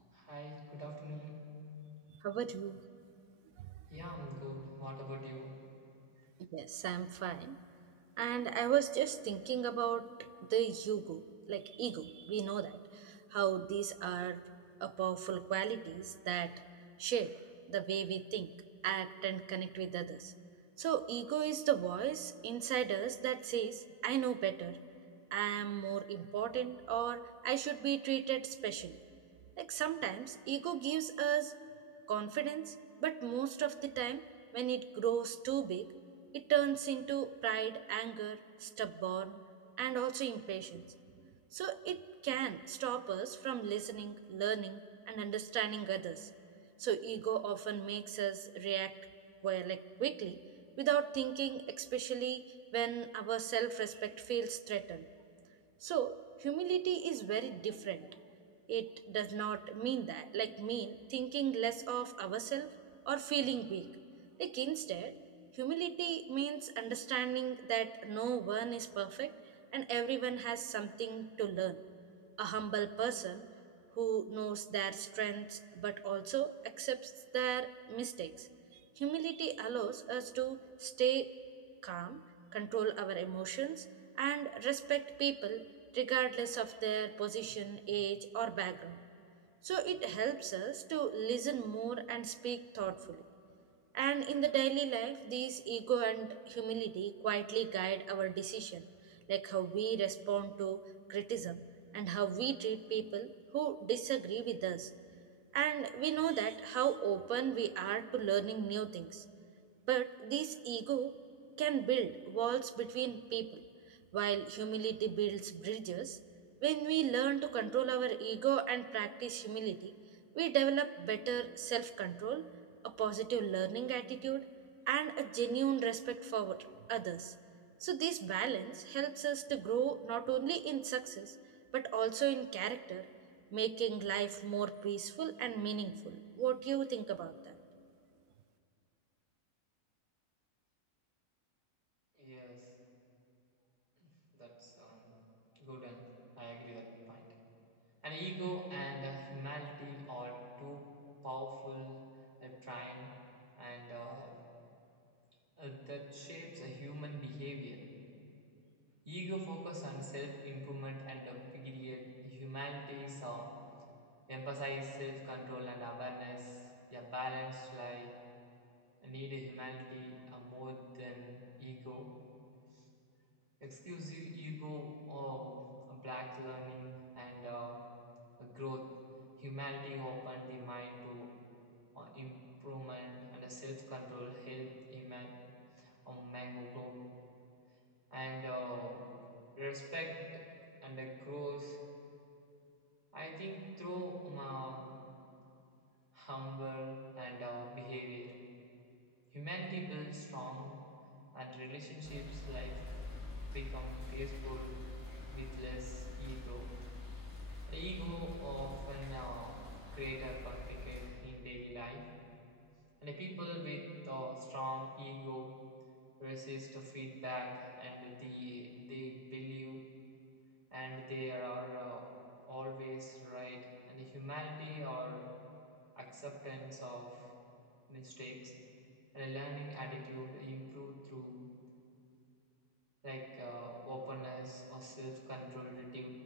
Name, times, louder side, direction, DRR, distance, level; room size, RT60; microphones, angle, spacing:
voice 1, 0.1-1.4 3.9-5.6 142.1-142.7 144.0-145.2 145.5-146.1 146.4-147.3 148.0-150.9 151.2-152.0 152.4-153.1 153.6-154.4 155.6-157.8 159.0-163.5 164.3-168.2 169.0-172.1 172.7-172.8 173.6-177.8 178.4-178.9 179.4-181.3 181.9-185.3 185.8-187.0 188.1-189.1 189.6-190.4 190.8-191.8 193.1-195.0 196.1-198.3 199.3-200.8 201.3-202.8 203.5-204.8 205.3-206.7 207.7-209.6 209.9-212.1 213.0-215.5 216.2-219.8 220.7-222.1 222.5-225.2 226.0-227.3 227.9-228.5 229.1-231.4 233.0-236.1, equal, 30° right, -2 dB, 3.2 m, -44 dB
voice 2, 2.2-2.8 6.5-7.6 8.2-10.1 10.4-14.5 14.8-16.6 17.0-17.4 17.7-18.5 18.8-20.3 20.8-24.8 25.3-29.0 29.6-31.5 32.1-32.7 33.0-34.3 34.5-35.9 36.3-39.4 39.8-40.9 41.5-44.8 45.1-46.3 46.8-49.0 49.4-50.4 50.8-52.4 52.7-55.1 55.8-58.1 58.7-62.7 63.1-63.9 64.4-65.1 65.5-69.3 69.7-71.8 72.4-73.5 74.0-78.5 79.0-81.3 81.8-82.2 82.5-83.9 84.2-85.7 85.9-89.0 89.6-93.2 93.9-98.9 99.3-100.8 101.1-101.7 101.9-104.9 105.5-109.2 109.9-111.1 111.6-113.6 114.1-116.2 116.6-119.9 120.3-122.5 122.8-124.5 124.9-127.3 127.8-131.3 131.7-133.1 133.5-137.5, right 10 dB, 75° right, 14 dB, 1.1 m, -35 dB
sound 1, 202.0-211.1, left 2 dB, 40° left, 5.6 m, -45 dB
28.5 x 24.5 x 4.0 m, 2.5 s
omnidirectional pair, 1.5 m